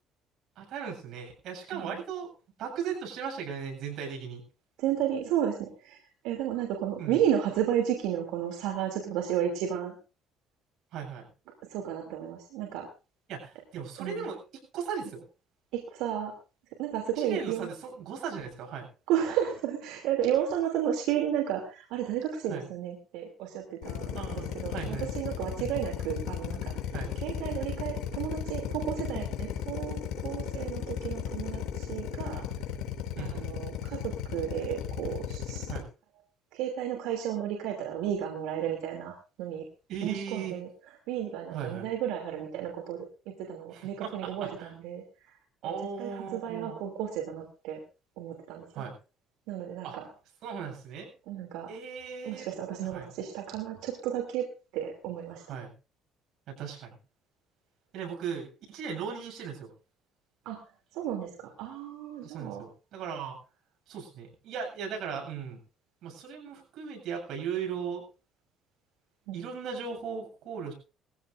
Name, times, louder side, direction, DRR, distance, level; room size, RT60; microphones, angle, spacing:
voice 1, 0.6-2.3 2.6-4.4 7.0-7.2 10.9-11.3 13.3-15.2 17.2-18.9 22.5-22.7 24.1-25.1 25.6-25.8 26.9-27.1 33.2-33.5 35.7-35.9 39.9-40.5 41.5-41.9 43.7-44.7 45.6-46.8 48.7-48.9 49.8-50.0 50.4-51.1 51.7-52.5 52.9-53.1 55.5-55.7 56.5-57.0 57.9-59.7 62.2-63.4 63.9-65.6 66.0-68.0 69.3-70.7, right 6 dB, 65° right, 1 dB, 7.6 m, -37 dB
voice 2, 4.8-6.0 6.2-10.0 11.7-12.9 14.0-14.3 15.7-16.3 16.8-17.7 19.1-26.7 27.2-32.4 33.2-35.7 36.5-39.1 39.4-39.6 40.0-40.7 41.1-43.0 43.4-45.0 45.6-47.8 48.2-48.8 49.5-50.1 51.3-51.7 52.2-54.5 54.7-55.4 60.4-60.6 60.9-62.6 69.3-69.5, right 10 dB, 90° right, 1 dB, 3.0 m, -32 dB
Drill, 23.8-35.8, left 9 dB, 85° left, 2.9 m, -35 dB
21.0 x 15.0 x 2.7 m, 0.32 s
cardioid pair, 130°, 0 cm